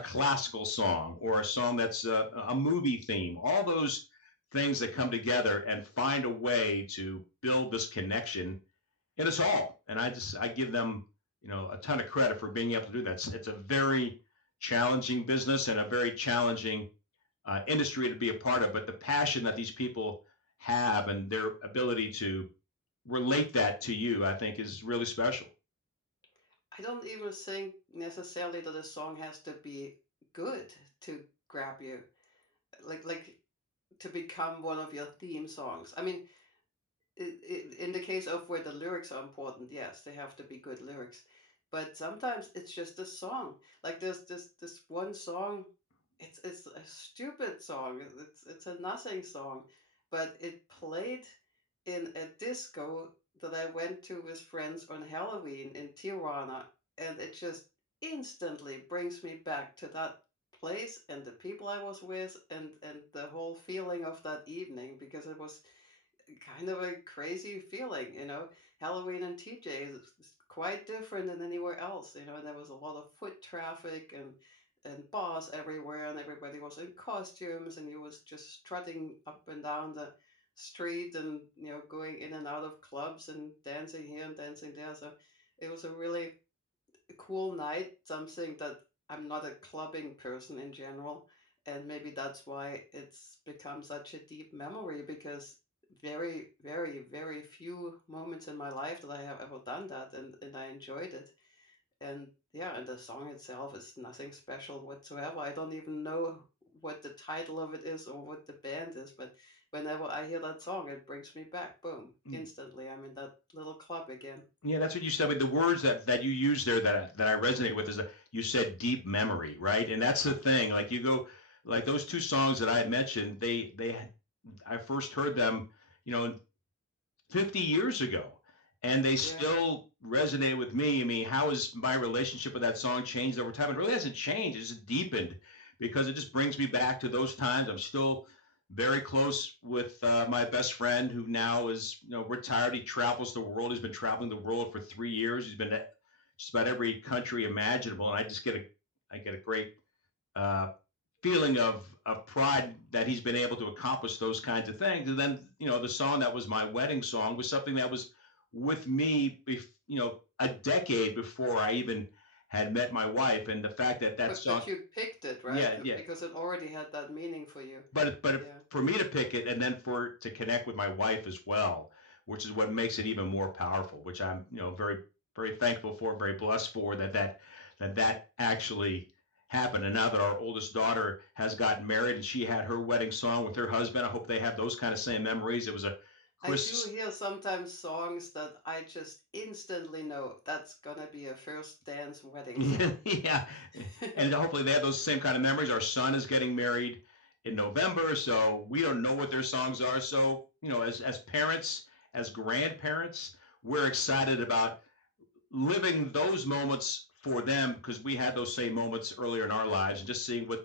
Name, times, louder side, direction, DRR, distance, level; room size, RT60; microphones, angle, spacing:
voice 1, 0.0-4.0 4.5-8.5 9.2-11.0 11.4-14.1 14.6-16.8 17.4-20.1 20.6-22.5 23.1-25.5 112.3-112.5 114.6-124.1 124.4-125.6 126.1-126.4 127.3-128.3 128.8-138.2 138.7-145.9 146.4-148.6 149.1-149.6 150.3-150.7 151.2-151.8 152.1-158.0 158.5-160.1 160.4-162.0 162.5-164.6 165.5-166.0 167.9-168.4 168.7-171.8 172.3-175.0 175.4-179.0 179.5-185.9 186.4-186.8 192.6-193.9 194.2-197.0 197.4-200.4 200.6-201.8 202.1-203.3 203.6-204.7 205.5-210.6, left 2 dB, 80° left, 5 dB, 1.0 m, -30 dB
voice 2, 26.7-29.9 30.3-31.2 31.5-32.0 32.8-33.3 34.0-36.4 37.2-45.7 46.2-49.6 50.1-51.3 51.9-53.1 53.4-56.6 57.0-57.6 58.0-60.1 60.6-66.0 66.3-80.1 80.6-85.1 85.6-86.3 87.2-88.7 89.1-91.2 91.6-95.5 96.0-101.2 101.6-101.8 102.0-106.4 106.7-108.4 108.6-113.3 113.5-114.4 129.2-129.5 164.3-167.8 168.4-168.6 186.4-192.9 193.7-194.2, left 1 dB, 20° left, 2 dB, 1.0 m, -40 dB
5.8 x 2.3 x 3.8 m, 0.28 s
head